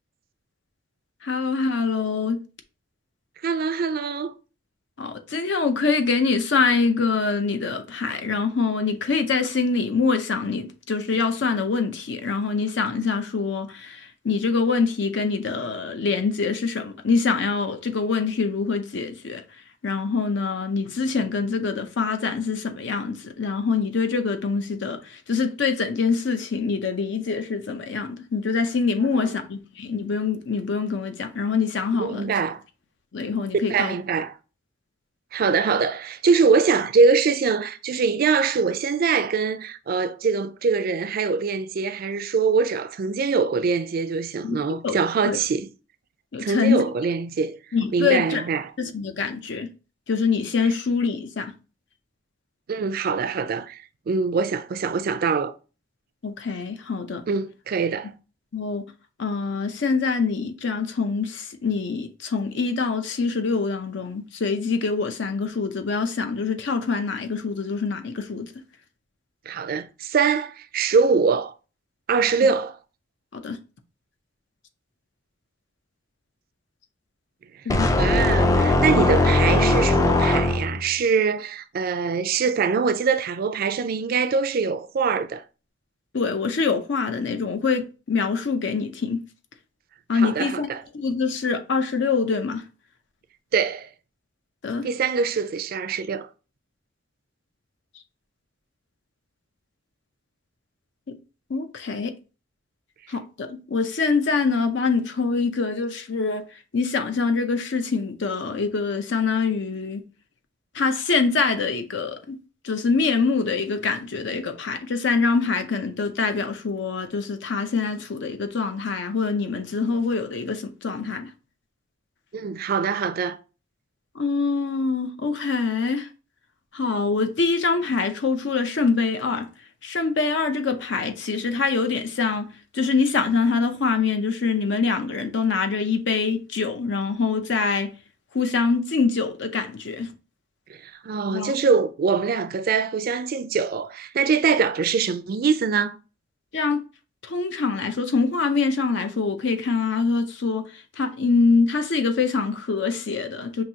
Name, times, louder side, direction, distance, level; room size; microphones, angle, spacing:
voice 1, 1.2-2.4 5.0-19.4 19.8-32.3 33.1-34.0 44.4-44.6 44.8-45.0 45.2-45.4 46.3-46.9 47.7-48.5 48.8-49.7 50.1-51.5 56.2-57.2 58.5-58.8 59.2-68.5 73.3-73.6 77.6-77.9 86.1-89.2 90.1-90.7 90.9-92.6 94.6-94.9 101.5-102.1 103.1-106.5 106.7-110.0 110.7-112.4 112.6-121.3 124.1-126.1 126.7-129.5 129.8-137.9 138.3-140.1 141.3-141.5 146.5-146.8 147.2-153.6, left 4 dB, 65° left, 0.6 m, -24 dB
voice 2, 3.4-4.3 29.1-29.4 32.0-32.6 33.7-34.3 35.3-45.7 46.4-47.6 47.9-48.7 52.7-55.5 57.3-58.1 69.5-71.5 72.1-72.7 78.0-85.4 90.1-90.8 93.5-93.9 94.8-96.3 122.3-123.4 140.7-146.0, right 5 dB, 50° right, 0.4 m, -23 dB
sound 1, 77.7-80.9, left 2 dB, 20° left, 0.4 m, -19 dB
5.7 x 2.7 x 2.8 m
head